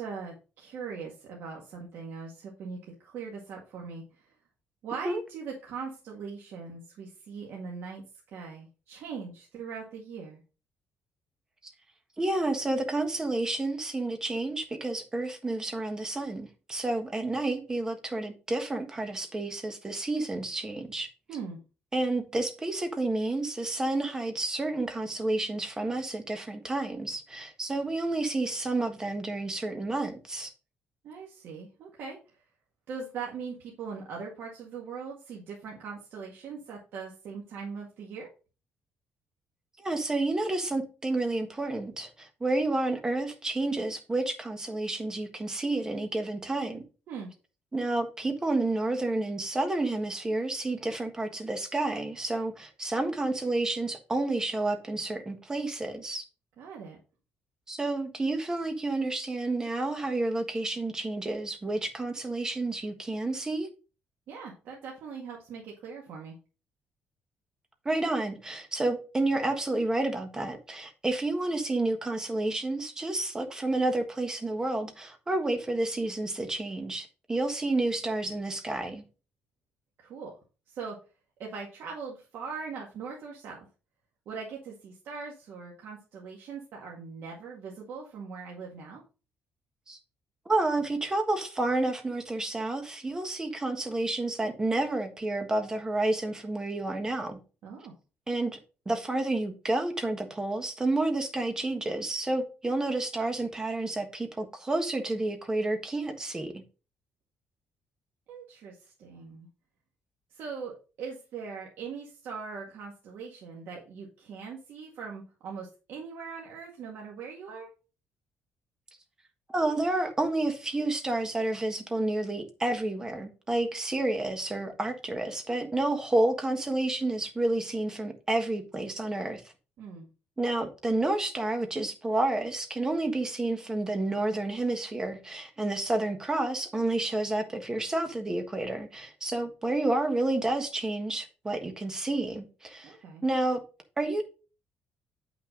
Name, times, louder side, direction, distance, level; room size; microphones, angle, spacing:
voice 1, 0.0-4.3 4.8-8.0 8.3-10.4 21.3-21.6 31.0-32.4 32.9-38.3 47.1-47.3 56.6-57.0 64.3-66.4 80.0-80.3 80.7-81.0 81.4-83.7 84.3-89.0 97.6-97.9 108.3-109.5 110.3-117.7 129.8-130.1 142.8-143.2, right 5 dB, 65° right, 1.9 m, -41 dB
voice 2, 12.2-21.1 21.9-30.5 39.8-46.8 47.7-56.2 57.7-63.7 67.8-79.0 89.9-90.0 90.4-97.4 98.3-98.6 98.8-106.6 119.5-129.4 130.4-142.9 143.2-143.6 144.0-144.3, right 2 dB, 15° right, 1.4 m, -30 dB
8.3 x 5.9 x 3.8 m
cardioid pair, 145°, 4 cm